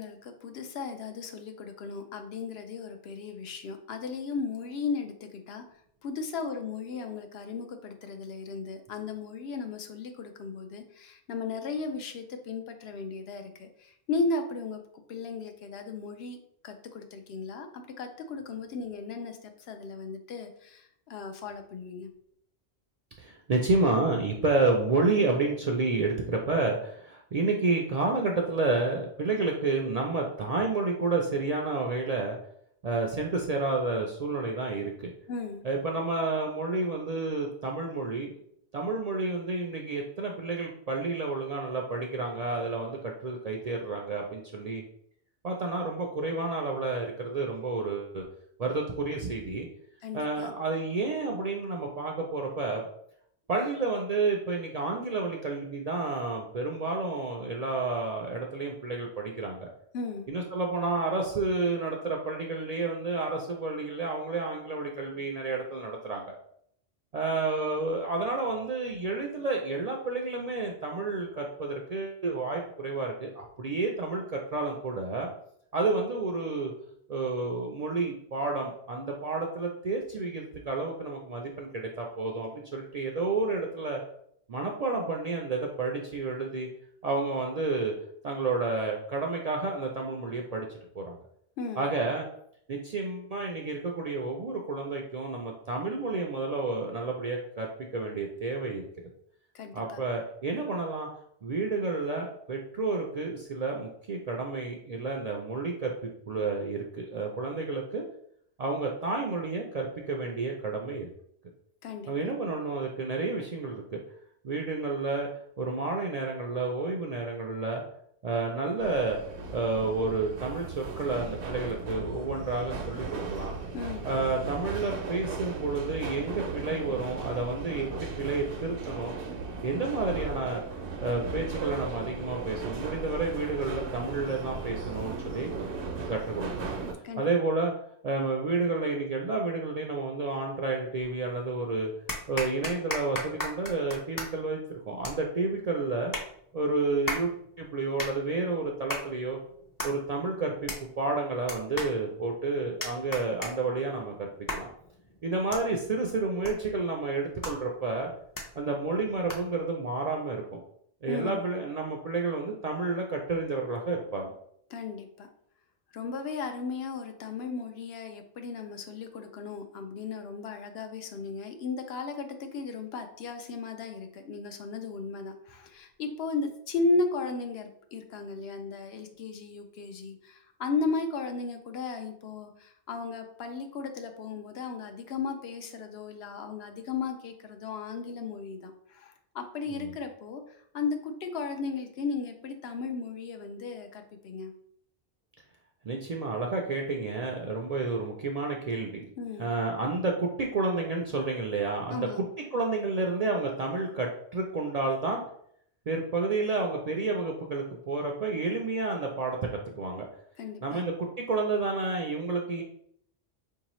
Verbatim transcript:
களுக்கு புதுசா ஏதாவது சொல்லிக் கொடுக்கணும் அப்படிங்கிறதே ஒரு பெரிய விஷயம். அதுலயும் மொழின்னு எடுத்துக்கிட்டா, புதுசா ஒரு மொழி அவங்களுக்கு அறிமுகப்படுத்துறதுல இருந்து, அந்த மொழிய நம்ம சொல்லிக் கொடுக்கும்போது, நம்ம நெறைய விஷயத்த பின்பற்ற வேண்டியதா இருக்கு. நீங்க அப்படி உங்க கு பிள்ளைங்களுக்கு ஏதாவது மொழி கத்துக் குடுத்துருக்கீங்களா? அப்படி கத்துக் குடுக்கும்போது நீங்க என்னென்ன ஸ்டெப்ஸ் அதுல வந்துட்டு அ ஃபாலோ பண்ணுவீங்க? நிச்சயமா. இப்ப மொழி அப்படின்னு சொல்லி எடுத்துக்கிறப்ப, இன்னைக்கு காலகட்டத்தில பிள்ளைகளுக்கு நம்ம தாய்மொழி கூட சரியான வகையில அ சென்று சேராத சூழ்நிலை தான் இருக்கு. ம். இப்ப நம்ம மொழி வந்து தமிழ் மொழி. தமிழ் மொழி வந்து இன்னைக்கு எத்தன பிள்ளைகள் பள்ளியில ஒழுங்கா நல்லா படிக்கிறாங்க, அதில வந்து கற்று கை தேர்றாங்க அப்படின்னு சொல்லி பார்த்தோம்னா, ரொம்ப குறைவான அளவுல இருக்கிறது ரொம்ப ஒரு வருத்தத்துக்குரிய செய்தி. அ கண்டிப்பா. அது ஏன் அப்படின்னு நம்ம பார்க்க போறப்ப பள்ளியில வந்து இப்ப இன்னைக்கு ஆங்கில வழி கல்வி தான் பெரும்பாலும் எல்லா இடத்துலயும் பிள்ளைகள் படிக்கிறாங்க. ம். இன்னும் சொல்லப்போனா அரசு நடத்துற பள்ளிகள்லயே வந்து அரசு பள்ளிகள்ல அவங்களே ஆங்கில வழி கல்வி நெறைய இடத்துல நடத்துறாங்க. ஆ அதனால வந்து எளிதில எல்லா பிள்ளைகளுமே தமிழ் கற்பதற்கு வாய்ப்பு குறைவா இருக்கு. அப்படியே தமிழ் கற்றாலும் கூட, அது வந்து ஒரு அ மொழி பாடம். அந்த பாடத்தில தேர்ச்சி விகிதத்துக்கு அளவுக்கு நமக்கு மதிப்பெண் கிடைத்தா போதும் அப்படின்னு சொல்லிட்டு ஏதோ ஒரு இடத்துல மனப்பாடம் பண்ணி அந்த இத படிச்சு, எழுதி அவங்க வந்து தங்களோட கடமைக்காக அந்த தமிழ் மொழிய படிச்சுட்டு போறாங்க. ம். ஆக நிச்சயமா இன்னைக்கு இருக்கக்கூடிய ஒவ்வொரு குழந்தைக்கும் நம்ம தமிழ் மொழிய முதல்ல ஒ நல்லபடியா கற்பிக்க வேண்டிய தேவை இருக்கிறது. அப்ப கண்டிப்பா. என்ன பண்ணலாம்? வீடுகள்ல பெற்றோருக்கு சில முக்கிய கடமைகள இந்த மொழி கற்பிப்புல இருக்கு. அ குழந்தைகளுக்கு அவங்க தாய்மொழிய கற்பிக்க வேண்டிய கடமை இருக்கு. அவங்க கண்டிப்பா. என்ன பண்ணணும்? அதுக்கு நெறைய விஷயங்கள் இருக்கு. வீடுங்கள்ல ஒரு மாலை நேரங்கள்ல, ஓய்வு நேரங்கள்ல அ நல்ல அ ஒரு தமிழ் சொற்கள அந்த பிள்ளைகளுக்கு ஒவ்வொன்றாக சொல்லிக் குடுக்கலாம். ம். அ தமிழ்ல பேசும் பொழுது எங்க பிழை வரும்? அத வந்து எப்படி பிழைய திருத்தணும்? எந்த மாதிரியான அ பேச்சுக்கள நம்ம அதிகமா பேசணும்? முடிந்தவரை வீடுகள்ல தமிழ்ல தான் பேசணும்னு சொல்லி கற்றுக் குடுக்கலாம். கண்டிப்பா. அதேபோல அ வீடுகள்ல இன்னைக்கு எல்லா வீடுகள்லயும் நம்ம வந்து ஆண்ட்ராய்டு டிவி அல்லது ஒரு அ இணையதள வசதி கொண்ட டிவிக்கள் வைத்திருக்கோம். அந்த டிவிக்கள்ல ஒரு யூடியூப்லயோ அல்லது வேற ஒரு தளத்திலயோ ஒரு தமிழ் கற்பிப்பு பாடங்கள வந்து போட்டு அங்க அந்த வழியா நம்ம கற்பிக்கலாம். இந்த மாதிரி சிறு சிறு முயற்சிகள் நம்ம எடுத்துக்கொள்றப்ப, அந்த மொழி மரபுங்கிறது மாறாம இருக்கும். எல்லா ம். பிள்ளை நம்ம பிள்ளைகள் வந்து தமிழ்ல கற்றறிந்தவர்களாக இருப்பார்கள். கண்டிப்பா. ரொம்பவே அருமையா ஒரு தமிழ் மொழிய எப்படி நம்ம சொல்லிக் கொடுக்கணும் அப்படின்னு ரொம்ப அழகாவே சொன்னீங்க. இந்த காலகட்டத்துக்கு இது ரொம்ப அத்தியாவசியமா தான் இருக்கு. நீங்க சொன்னது உண்மதான். இப்போ இந்த சின்ன குழந்தைங்க இருப் இருக்காங்க இல்லையா? அந்த எல்கேஜி, யூகேஜி அந்த மாரி குழந்தைங்க கூட இப்போ அவங்க பள்ளிக்கூடத்துல போகும்போது அவங்க அதிகமா பேசுறதோ, இல்ல அவங்க அதிகமா கேட்கிறதோ ஆங்கில மொழி தான். அப்படி ம். இருக்கிறப்போ, அந்த குட்டி குழந்தைங்களுக்கு நீங்க எப்படி தமிழ் மொழிய வந்து கற்பிப்பீங்க? நிச்சயமா அழகா கேட்டீங்க. ரொம்ப இது ஒரு முக்கியமான கேள்வி. அ ம். அந்த குட்டி குழந்தைங்கன்னு சொல்றீங்க இல்லையா? அந்த ஆமா. குட்டி குழந்தைங்கள்ல இருந்தே அவங்க தமிழ் கற்றுக்கொண்டால் தான் பிற்பகுதியில அவங்க பெரிய வகுப்புகளுக்கு போறப்ப எளிமையா அந்த பாடத்த கத்துக்குவாங்க. கண்டிப்பா. நம்ம இந்த குட்டி குழந்தை தானே, இவங்களுக்கு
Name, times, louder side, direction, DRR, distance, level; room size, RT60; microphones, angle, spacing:
voice 1, 0.0-5.6 6.0-14.8 15.1-16.4 16.6-22.1 35.3-35.6 50.0-50.5 59.9-60.3 91.6-91.9 99.5-100.0 111.8-112.3 123.7-124.1 137.0-137.3 161.1-161.5 164.7-165.3 165.9-190.4 190.7-194.5 199.2-199.5 201.9-202.2 210.4-210.8, left 4 dB, 70° left, 6 dB, 0.8 m, -35 dB
voice 2, 23.2-32.4 32.8-35.1 35.6-38.4 38.7-44.8 45.4-48.3 48.6-49.7 50.1-52.8 53.5-59.7 60.3-66.2 67.1-75.3 75.7-76.7 77.1-84.0 84.5-86.7 87.0-87.9 88.2-90.7 90.9-91.2 91.8-92.3 92.7-98.8 99.7-101.1 101.4-105.9 106.3-108.0 108.6-111.1 112.1-114.0 114.4-115.3 115.6-117.8 118.2-119.2 119.5-123.5 124.0-129.1 129.6-130.6 131.0-135.5 136.0-136.7 137.2-137.7 138.0-141.9 142.3-144.6 144.9-146.1 146.5-147.3 147.6-149.4 149.8-150.7 151.0-154.3 154.5-154.7 155.2-158.1 158.6-160.6 161.0-164.3 189.7-189.9 195.8-199.1 199.4-202.2 202.5-205.2 205.9-210.0 210.6-212.6, right 3 dB, 55° right, 0 dB, 0.4 m, -30 dB
sound 1, 118.8-136.9, right 4 dB, 85° right, 0.9 m, -37 dB
sound 2, 141.0-141.5 142.1-159.6, left 1 dB, 30° left, 0.4 m, -39 dB
4.6 x 2.7 x 3.0 m, 0.68 s
omnidirectional pair, 1.1 m